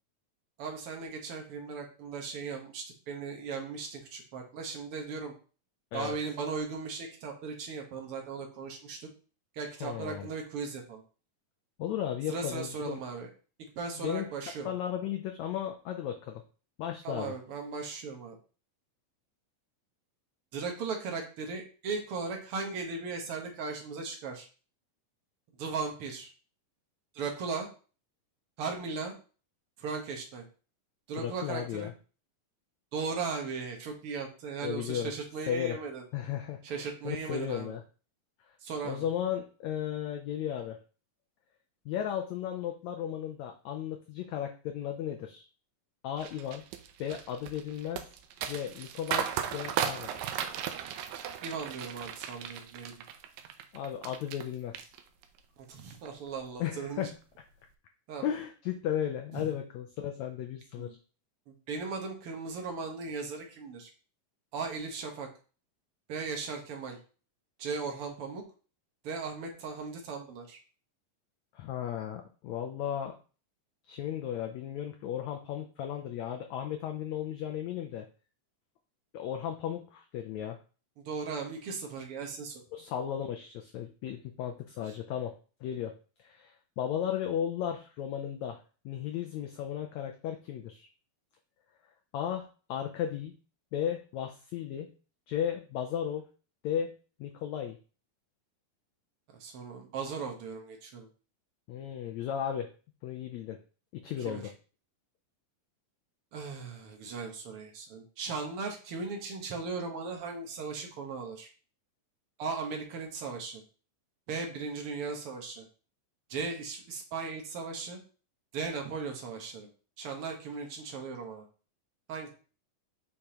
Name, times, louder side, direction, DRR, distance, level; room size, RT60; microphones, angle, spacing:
voice 1, 0.6-5.3 5.9-9.1 9.5-11.0 12.3-13.3 13.8-14.7 17.0-18.4 20.5-24.5 25.6-26.3 27.1-27.7 28.6-29.1 29.8-30.4 31.1-31.9 32.9-36.0 36.6-37.8 38.6-39.1 51.4-52.9 55.7-57.1 58.1-58.2 59.3-59.5 60.8-61.0 61.5-63.9 64.5-65.3 66.1-67.0 67.6-68.4 69.0-70.6 81.0-82.6 84.9-85.0 99.4-101.1 104.2-104.4 106.3-111.5 112.4-113.6 114.3-115.7 116.3-118.0 118.5-119.7 120.0-121.5 122.1-122.3, right 4 dB, 55° right, 2 dB, 1.7 m, -37 dB
voice 2, 9.8-10.3 11.8-13.0 14.0-14.3 14.6-16.4 16.8-17.3 31.2-31.9 34.6-35.1 35.5-35.8 36.1-37.8 38.8-40.8 41.8-45.4 46.0-46.6 47.0-48.0 48.4-50.1 53.7-54.8 56.6-57.2 58.2-61.0 71.5-73.1 73.9-78.1 79.1-80.6 82.7-85.3 85.6-85.9 86.2-88.6 88.8-90.9 92.1-93.3 93.7-94.9 95.3-96.3 96.6-96.9 97.2-97.8 101.7-102.7 103.0-103.6 104.0-104.5, left 9 dB, 80° left, 4 dB, 1.6 m, -35 dB
sound 1, 46.2-54.4 54.7-55.4 55.8-56.1, right 9 dB, 85° right, 2.3 m, -36 dB
6.7 x 5.4 x 3.0 m, 0.37 s
omnidirectional pair, 4.0 m